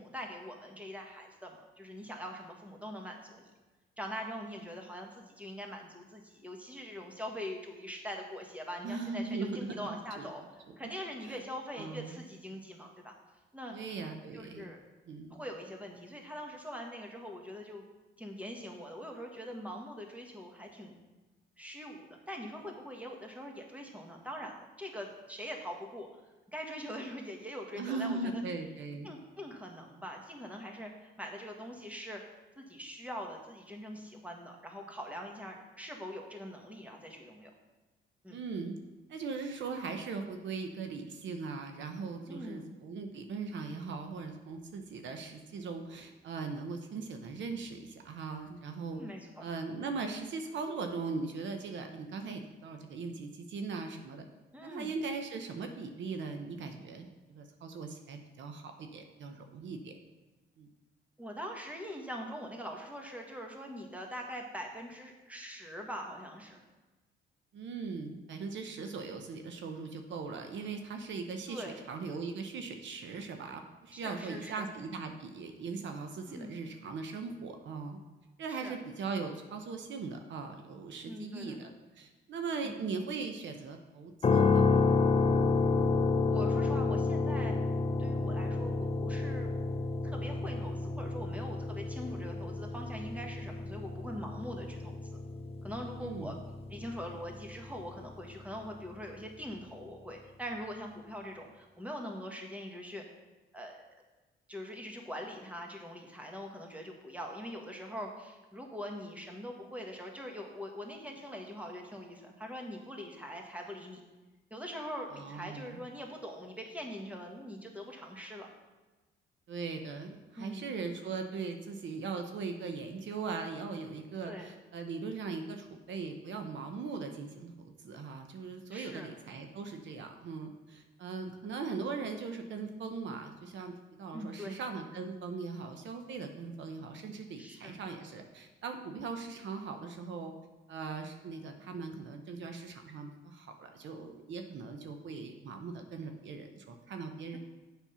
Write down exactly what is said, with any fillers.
母带给我们这一代孩子的嘛，就是你想要什么，父母都能满足你。长大之后你也觉得好像自己就应该满足自己，尤其是这种消费主义时代的裹挟吧。你像现在全球经济都往下走，肯定是你越消费越刺激经济嘛，对吧？那对呀，就对，是嗯。会有一些问题。所以他当时说完那个之后，我觉得就挺点醒我的。我有时候觉得盲目的追求还挺虚无的，但你说会不会也有的时候也追求呢？当然了，这个谁也逃不过，该追求的时候也也有追求，但我觉得对对，尽尽可能吧，尽可能还是买的这个东西是自己需要的，自己真正喜欢的，然后考量一下是否有这个能力，然后再去拥有。嗯嗯，那就是说还是回归一个理性啊，然后就是嗯从理论上也好，或者从自己的实际中，呃，能够清醒的认识一下哈。然嗯，后，没错儿。呃，那么实际操作中，你觉得这个你刚才也提到这个应急基金呐什么的，那它应嗯。该是什么比例呢？你感觉这个操作起来比较好一点，比较容易一点？嗯。我当时印象中，我那个老师说是，就是说你的大概百分之十吧，好像是。嗯百分之十左右自己的收入就够了，因为它是一个细水对。长流，一个蓄水池是吧？不需要是是是。说一下子一大笔，影响到自己的日嗯。常的生活啊，这还是比是。较有操作性的啊，有实际嗯，对对对。意义的。那么你会选择投资吗？我说实话，我现在对于我来说，我不是特别会投资，或者说我没有特别清楚这个投资的方向应该是什么，所以我不会盲目的去投资。可能如果我嗯。理清楚了逻辑之后，我可能会去可能我会比如说有一些定投我会，但是如果像股票这种，我没有那么多时间一直去呃，就是一直去管理它这种理财，那我可能觉得就不要。因为有的时候儿，如果你什么都不会的时候就是有我我那天听了一句话，我觉得挺有意思的，他说：“你不理财，财不理你。”有的时候儿理财就是说哦。你也不懂，你被骗进去了，那你就得不偿失了。对的，还嗯。是说对自己要做一个研究啊，要有一个，对。呃，理论上一个储备，不要盲目地进行投资哈，就是所有的理是。财都是这样。嗯，呃，可能很多人就是跟风嘛，就像提到说嗯，对。时尚的跟风也好，消费的跟风也好，甚至理财上是。也是。当股票市场好的时候，呃，是那个他们可能证券市场上好了，就也可能就会盲目地跟着别人说看到别人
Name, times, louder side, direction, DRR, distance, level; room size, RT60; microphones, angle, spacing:
voice 1, 0.0-3.5 4.0-10.4 10.8-13.1 13.5-13.7 14.3-14.8 15.3-17.9 18.2-21.0 21.6-26.1 26.5-28.4 29.0-32.2 32.6-37.5 38.2-38.4 42.3-42.8 48.9-49.4 54.5-54.9 61.2-66.6 71.5-71.9 74.0-74.7 76.3-76.6 78.5-78.8 81.0-81.7 82.6-82.8 86.3-87.6 88.0-89.5 90.0-95.0 95.6-96.4 96.7-103.0 103.5-103.8 104.5-114.0 114.5-118.5 120.4-120.7 124.2-124.5 128.7-129.2 134.1-134.6 137.4-137.8, equal, 5° right, 1 dB, 1.5 m, -43 dB
voice 2, 8.8-10.3 10.8-10.9 11.2-11.4 11.7-12.2 13.7-14.7 15.1-15.4 27.7-29.1 38.3-38.8 39.1-49.0 49.4-54.3 54.6-60.0 60.6-60.7 67.5-78.0 78.4-81.7 81.9-84.7 96.0-96.4 115.1-115.8 119.5-140.3 140.7-147.4, right 4 dB, 70° right, 5 dB, 0.9 m, -40 dB
sound 1, 84.2-98.2, left 3 dB, 30° left, 0.7 m, -30 dB
7.4 x 5.4 x 5.5 m, 1.2 s
cardioid pair, 90°, 20 cm